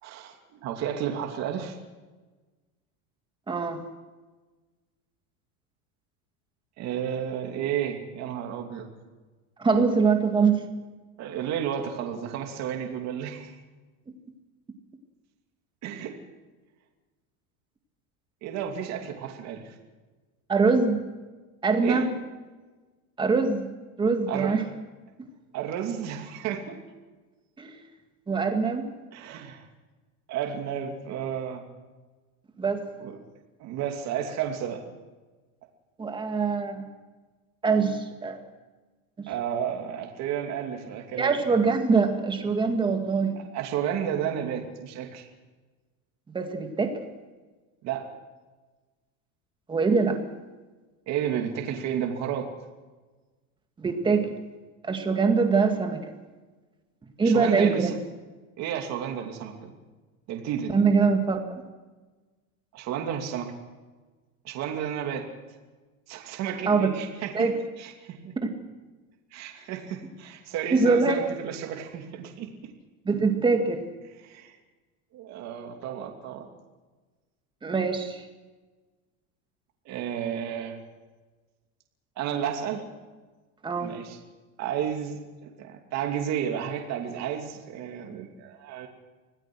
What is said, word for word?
هو في أكل بحرف الألف؟ اه. آه إيه يا نهار أبيض. خلاص الوقت خلص. ليه الوقت خلص؟ ده خمس ثواني دول ولا إيه؟ إيه ده مفيش أكل بحرف الألف؟ أرز. أرنب. إيه؟ أرز. رز يعني. الر... الرز. وأرنب. أرنب آه. بس. بس عايز خمسة بقى. وأ... أش أش آه ابتدينا نألف بقى يا كلام. أشوجندا أشوجندا والله. أشوجندا ده نبات مش أكل. بس بيتاكل. لا. هو إيه اللي لأ؟ إيه اللي بيتاكل فين؟ ده بهارات. بيتاكل. أشوجندا ده سمكة. إيه بقى أشوجندا إيه العيب اللي يعني؟ إيه أشوجندا اللي سمكة ده؟ ده جديدة دي. استنى كده بفكر. أشوجندا مش سمكة. أشوجندا ده نبات. سمكة اه بس إيه؟ بيتاكل. س- إيه مش س- بقول لك سمكة الأشوجندا دي؟ بتتاكل. آه طبعا طبعا. ماشي. آه أنا اللي هسأل. اه. ماشي. عايز تعجيزية بقى، حاجات تعجيزية عايز. آه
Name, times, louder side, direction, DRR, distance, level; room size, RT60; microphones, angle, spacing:
voice 1, 0.0-1.8 6.8-8.9 11.2-13.6 15.8-16.2 18.4-19.7 21.8-22.1 24.3-24.6 25.5-26.8 29.1-29.6 30.3-31.6 33.0-33.2 33.6-34.8 39.3-41.6 43.4-45.3 47.8-48.1 51.1-52.5 57.2-58.0 58.6-59.7 60.3-60.8 62.7-63.5 64.4-65.3 66.1-68.3 69.3-72.7 74.2-74.6 75.1-76.5 79.9-80.8 82.2-82.8 83.8-84.2 84.6-88.9, right 9 dB, 35° right, 3 dB, 2.7 m, -32 dB
voice 2, 3.5-3.8 9.6-10.6 20.5-21.1 21.6-22.1 23.2-23.7 24.0-24.6 27.6-27.8 28.3-28.9 32.6-32.8 36.0-36.9 37.6-38.4 41.2-43.4 46.3-46.9 49.7-50.2 53.8-54.3 54.9-56.0 57.2-57.9 60.7-61.4 66.7-66.9 67.3-67.5 68.4-68.5 70.7-71.3 73.1-73.9 77.6-78.2 83.6-83.9 88.1-88.2, right 4 dB, 10° right, 5 dB, 2.0 m, -23 dB
26.0 x 18.0 x 6.3 m, 1.3 s
supercardioid pair, 170°, 45 cm